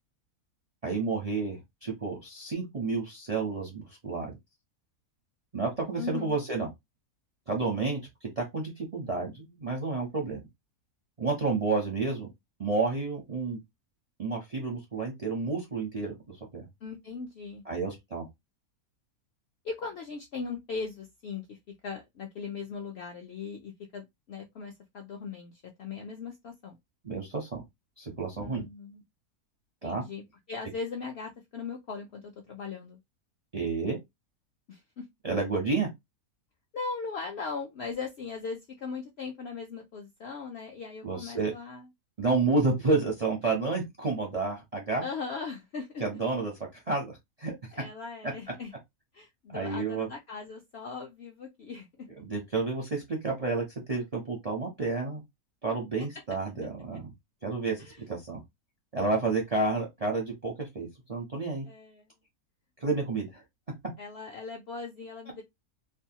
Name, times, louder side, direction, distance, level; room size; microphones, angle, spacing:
voice 1, 0.8-4.3 5.5-6.7 7.5-8.0 8.4-10.4 11.2-12.3 12.6-13.6 14.2-16.1 16.5-16.6 17.7-18.3 27.0-27.6 28.0-28.6 29.8-30.0 33.5-34.0 35.2-35.9 41.0-41.5 42.2-45.0 46.0-46.5 46.9-47.5 48.2-48.3 49.5-50.1 52.2-55.2 55.6-57.1 57.4-57.8 58.1-58.4 58.9-61.7 62.8-63.4, right 3 dB, 40° right, 0.5 m, -30 dB
voice 2, 6.0-6.4 16.8-17.6 19.6-21.6 21.8-26.8 28.4-29.0 29.8-33.0 34.7-35.0 36.7-41.9 45.0-46.0 47.7-48.7 49.1-52.1 57.8-58.0 61.6-62.1 64.0-65.4, left 4 dB, 70° left, 0.6 m, -39 dB
2.6 x 2.2 x 2.7 m
omnidirectional pair, 1.6 m